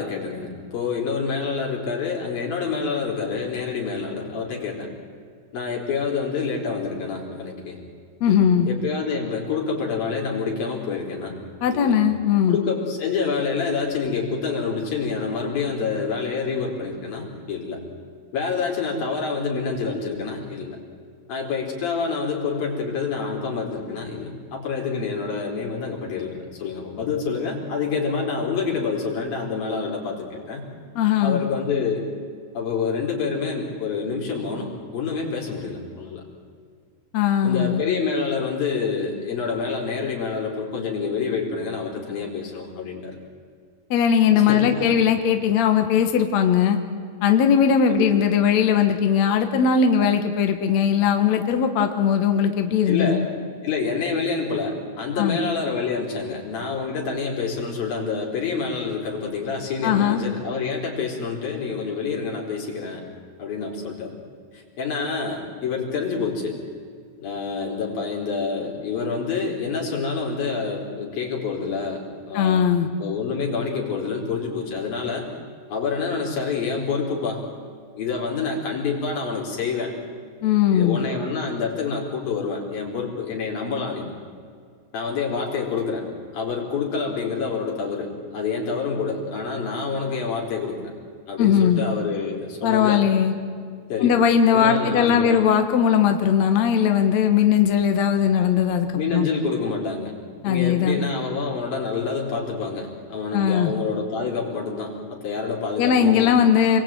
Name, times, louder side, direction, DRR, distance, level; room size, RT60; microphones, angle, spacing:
voice 1, 0.0-4.9 5.5-7.8 8.3-11.4 11.7-11.9 12.5-17.8 18.3-20.8 21.3-30.6 31.2-32.1 32.5-36.2 37.4-43.2 44.4-44.9 47.9-48.1 52.9-53.3 53.6-63.0 63.4-64.2 64.5-66.6 67.2-72.7 73.0-75.3 75.7-77.4 78.0-79.9 80.7-84.1 84.9-86.1 86.3-90.8 91.3-93.0 93.9-94.1 94.5-95.4 98.9-100.2 100.4-106.4, left 5 dB, 80° left, -1 dB, 6.2 m, -27 dB
voice 2, 8.2-8.7 11.6-12.6 31.0-31.4 37.1-37.8 43.9-46.8 47.2-53.3 55.2-55.4 59.8-60.2 72.3-72.9 80.4-81.0 91.4-91.8 92.6-93.3 94.0-99.3 100.4-101.0 103.3-103.7 105.8-106.8, left 8 dB, 60° left, 6 dB, 2.4 m, -19 dB
27.5 x 22.5 x 9.2 m, 2.1 s
omnidirectional pair, 4.0 m